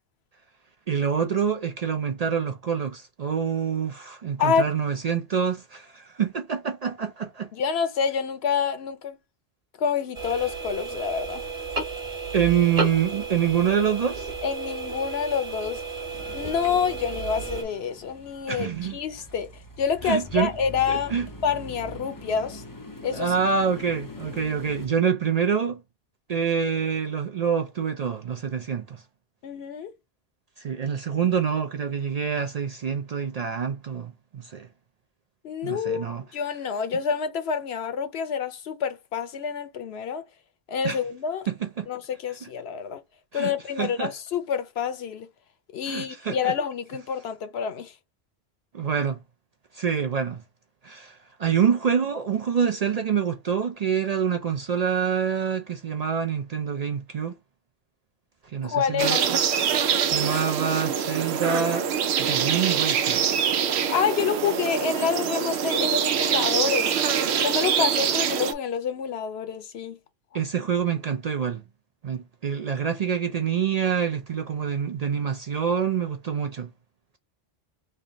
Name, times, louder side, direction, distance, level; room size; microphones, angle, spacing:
voice 1, 0.9-7.5 12.3-14.3 18.5-19.0 20.0-20.5 20.9-21.3 23.1-25.8 26.3-29.0 30.6-34.7 35.6-36.2 40.8-41.0 41.5-41.9 43.3-44.1 45.9-46.5 48.7-49.2 49.7-50.4 50.8-57.3 58.5-59.4 60.0-61.9 62.2-63.2 70.3-71.6 72.0-76.7, right 7 dB, 55° right, 0.5 m, -26 dB
voice 2, 4.4-4.7 7.5-9.2 9.8-11.4 14.4-15.8 16.3-19.5 19.8-21.1 21.4-22.6 23.0-23.3 29.4-29.9 35.4-40.2 40.7-41.5 41.9-43.0 43.3-45.3 45.7-47.9 58.6-59.3 63.6-66.9 67.4-70.0, left 7 dB, 75° left, 1.0 m, -27 dB
sound 1, 10.1-17.6, right 4 dB, 35° right, 1.2 m, -33 dB
sound 2, 16.1-24.9, left 2 dB, 25° left, 0.6 m, -42 dB
sound 3, 59.0-68.5, right 8 dB, 85° right, 0.9 m, -24 dB
3.2 x 2.6 x 3.9 m
omnidirectional pair, 1.1 m